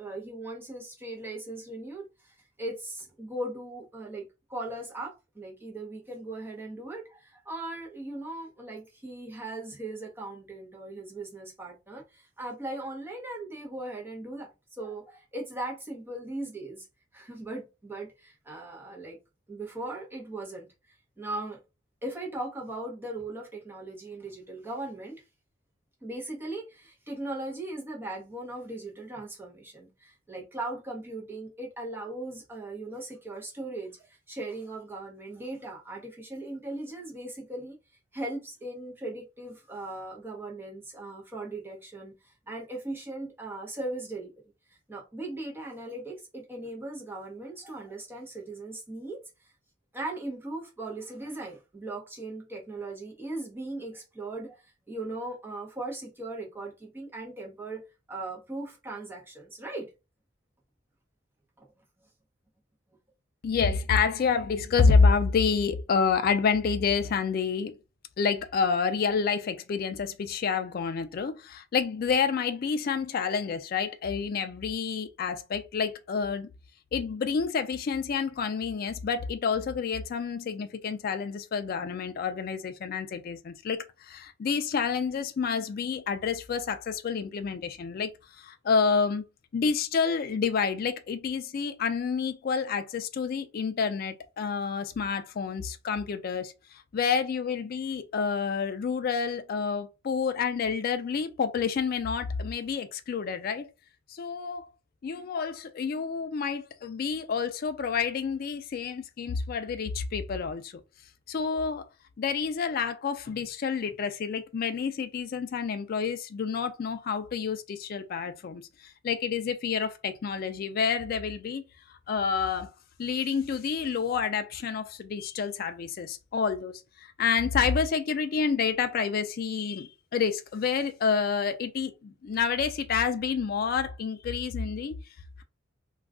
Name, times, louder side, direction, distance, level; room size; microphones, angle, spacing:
voice 1, 0.0-4.2 4.5-16.9 17.1-19.2 19.5-20.7 21.2-21.6 22.0-25.2 26.0-37.8 38.1-44.3 44.7-49.5 49.9-59.9 61.6-61.7, right 2 dB, 10° right, 0.8 m, -38 dB
voice 2, 63.4-67.8 68.2-76.5 76.9-89.2 89.5-103.7 104.1-104.7 105.0-110.8 111.3-111.9 112.2-121.6 121.9-122.7 123.0-126.7 127.0-135.0, left 5 dB, 45° left, 0.3 m, -28 dB
2.4 x 2.3 x 3.5 m
head